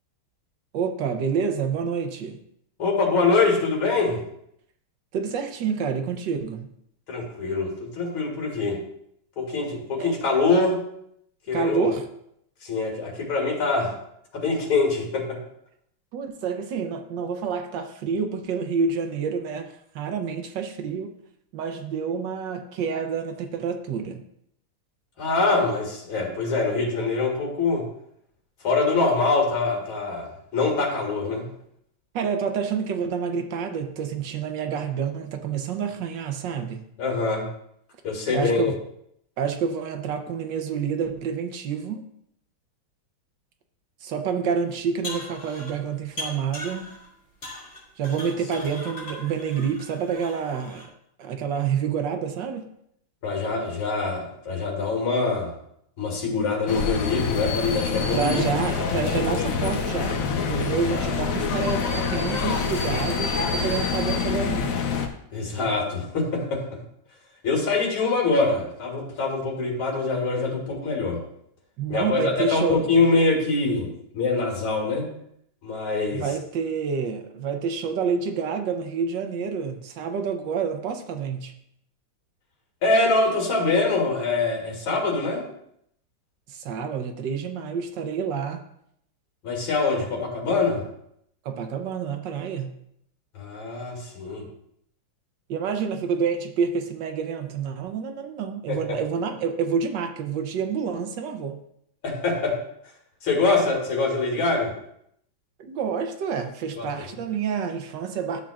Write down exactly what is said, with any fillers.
Opa, beleza? Boa noite. Opa, boa noite, tudo bem? Tudo certinho, cara, e contigo? Tranquilo, tudo tranquilo por aqui. Pouquinho de, pouquinho de calor, Calor? querendo. Sim, aqui, aqui pra mim tá, tá bem quente. Putz, sabe que assim, não, não vou falar que tá frio, porque no Rio de Janeiro, né, raramente faz frio, mas deu uma queda na temperatura. Ah, mas é, pois é, no Rio de Janeiro é um pouco fora do normal, tá, tá, não tá calor, né? Cara, eu tô até achando que eu vou dar uma gripada, tô sentindo a minha garganta tá começando a arranhar, sabe? Aham, eu sei Eu acho que bem. eu, acho que eu vou entrar com nimesulida preventivo, só pra me garantir que eu não vou ficar com a garganta inflamada. Já vou meter pra dentro um Benegripe, só pra dar aquela, aquela revigorada, sabe? Pra já, já, pra já dar uma, uma segurada no organismo, né? Pra não deixar Pra já, evoluir. pra já dar suporte já. Os meus anticorpos ficaram apenas ligados e podendo ficar dentro novamente. Exato. Eu saí de uma agora. Tava, tava um pouco gripado, mas agora já tô um pouco melhor. Minha Não, voz vai até ter tá um show. pouquinho meio aqui, meio nasal, né? Vai Mas, ter, vai ter show da Lady Gaga no Rio de Janeiro, sábado agora, eu não posso ficar doente. é, não, eu tô sabendo, é, é sábado, né? Sábado, dia três de maio, estarei lá, Vai ser aonde? Copacabana? Copacabana, na praia. Ah, sim. E imagina, eu fico doente e perco esse mega evento. Não, não, não, não, não. Eu vou, eu vou, na, eu, eu vou de maca, eu vou de ambulância, mas vou. Você gosta? Você gosta de Lady Gaga? Gosto, é. Fez parte Gosto. da minha infância.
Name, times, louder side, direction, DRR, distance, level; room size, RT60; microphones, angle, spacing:
voice 1, 0.7-2.4 5.1-6.7 10.0-10.1 11.5-12.1 16.1-21.1 21.5-24.2 32.1-36.9 38.3-38.8 39.4-42.0 44.0-46.9 48.0-50.9 51.2-52.7 58.1-64.8 71.8-72.9 76.1-81.5 86.5-88.6 91.4-92.8 95.5-101.6 105.6-108.4, right 6 dB, 70° right, 6 dB, 1.4 m, -28 dB
voice 2, 2.8-4.2 7.1-8.8 9.4-10.8 11.5-11.9 12.6-13.9 14.3-15.4 25.2-27.9 28.6-30.3 30.5-31.5 37.0-37.5 38.0-38.7 53.2-55.5 56.0-58.5 60.9-61.1 65.3-66.8 67.4-71.2 71.9-73.9 74.1-75.0 75.6-76.3 82.8-85.4 89.4-90.8 93.3-94.5 98.7-98.8 102.0-102.6 103.2-104.7 106.8-107.1, left 3 dB, 80° left, -1 dB, 2.8 m, -24 dB
sound 1, 44.8-45.8 46.2-47.1 47.4-50.8, left 1 dB, 30° left, 2.5 m, -38 dB
sound 2, 56.7-65.1, left 5 dB, 60° left, 0.9 m, -26 dB
11.5 x 7.3 x 2.4 m, 0.73 s
omnidirectional pair, 2.3 m